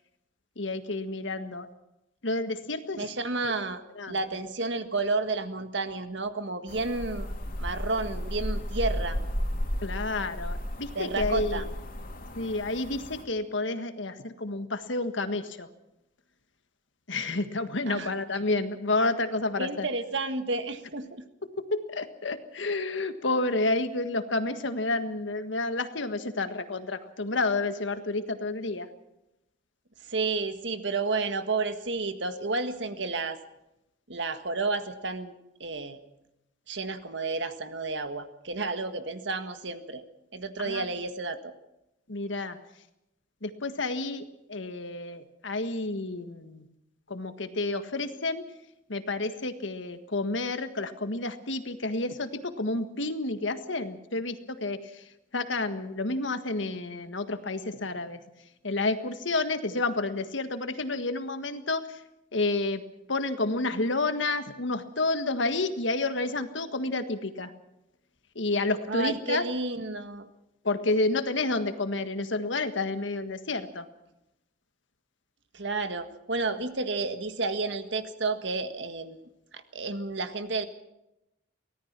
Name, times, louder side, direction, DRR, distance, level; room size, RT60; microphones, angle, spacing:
voice 1, 0.5-1.7 2.2-3.1 3.9-4.2 9.8-11.7 12.3-15.7 17.1-19.9 21.7-28.9 40.6-40.9 42.1-42.6 43.4-46.7 47.1-48.4 48.9-58.2 58.6-62.0 62.3-62.8 63.1-67.5 68.3-69.5 70.6-73.9, left 2 dB, 70° left, 9 dB, 1.6 m, -30 dB
voice 2, 3.0-3.8 4.1-7.3 7.6-9.2 10.9-11.6 17.9-18.1 19.6-21.2 30.0-33.4 34.1-35.3 35.6-36.0 36.7-40.0 40.3-41.5 68.9-70.3 75.5-79.2 79.5-80.7, right 3 dB, 65° right, 9 dB, 1.7 m, -31 dB
Atmospheric wind, 6.7-13.2, equal, 45° left, 3.1 m, -33 dB
24.0 x 18.0 x 6.0 m, 0.87 s
head